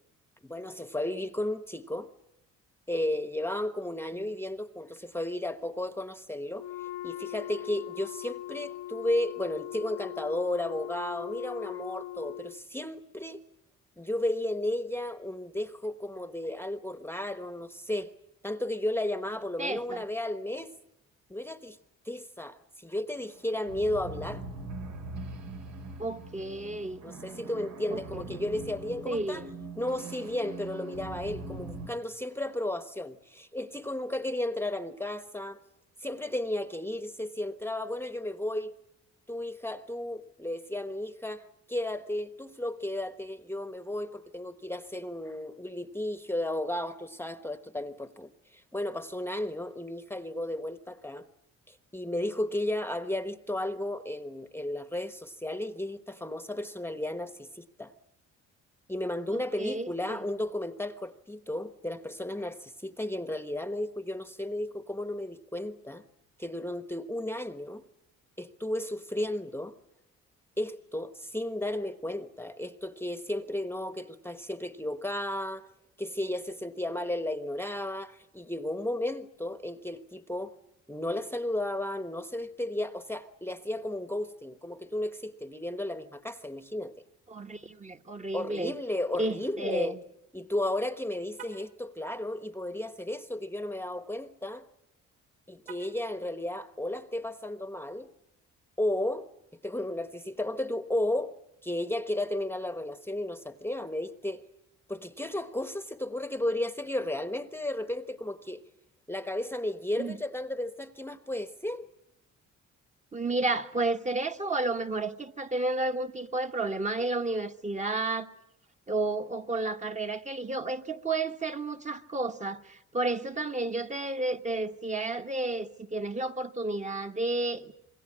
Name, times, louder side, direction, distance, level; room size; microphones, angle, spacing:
voice 1, 0.4-2.1 2.9-13.4 14.0-18.1 18.4-20.7 21.3-21.8 22.0-24.4 27.0-29.4 29.8-35.6 36.0-38.7 39.3-51.2 51.7-57.9 58.9-66.0 66.4-67.8 68.4-69.7 70.6-75.7 76.0-80.5 80.9-86.9 88.3-89.9 90.3-94.7 95.5-98.1 98.8-99.2 99.6-101.3 101.6-104.4 104.9-108.6 109.1-111.9, left 1 dB, 10° left, 1.1 m, -34 dB
Wind instrument woodwind instrument, 6.5-12.6, left 15 dB, 80° left, 0.9 m, -40 dB
voice 2, 19.6-20.0 26.0-27.1 27.9-28.2 29.1-29.5 59.3-60.2 87.3-88.7 89.1-90.0 110.0-110.2 113.1-118.3 118.9-127.7, right 2 dB, 25° right, 1.4 m, -32 dB
sound 1, 23.2-31.9, right 2 dB, 70° right, 2.8 m, -42 dB
Car, 91.3-91.7 95.6-96.1, right 7 dB, 50° right, 3.9 m, -48 dB
27.0 x 22.0 x 8.6 m
cardioid pair, 90°, 30 cm